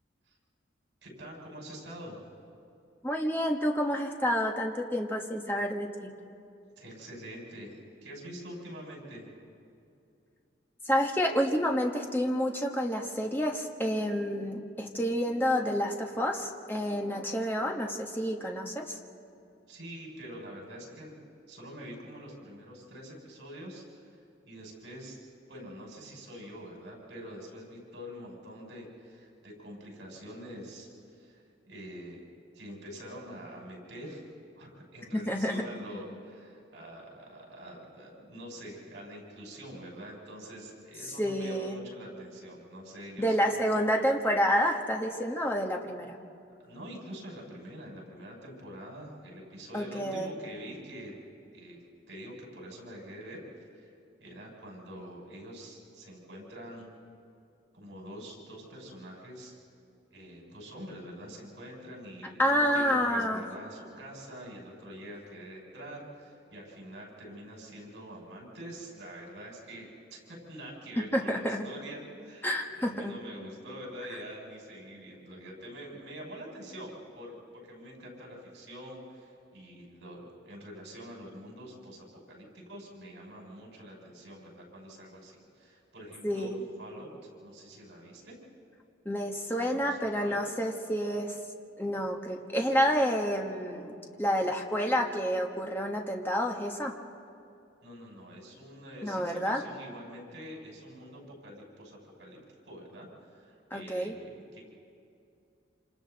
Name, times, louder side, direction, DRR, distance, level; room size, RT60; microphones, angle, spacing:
voice 1, 1.0-2.2 6.8-9.3 19.7-21.2 21.5-24.2 24.5-25.2 25.5-32.2 32.5-34.2 34.6-44.0 46.6-51.1 51.5-51.8 52.1-53.9 54.2-56.9 57.7-59.5 60.1-86.5 86.8-87.1 87.4-88.4 89.6-90.4 97.8-102.4 102.7-104.7, equal, 70° right, -2 dB, 6.3 m, -45 dB
voice 2, 3.0-6.1 10.8-19.0 35.1-35.6 41.2-41.8 43.2-46.2 49.7-50.3 62.4-63.5 71.1-71.7 72.4-73.2 86.2-86.6 89.0-91.4 91.8-97.0 99.0-99.7 103.7-104.2, equal, 10° left, 1 dB, 1.2 m, -29 dB
27.5 x 27.0 x 4.0 m, 2.5 s
head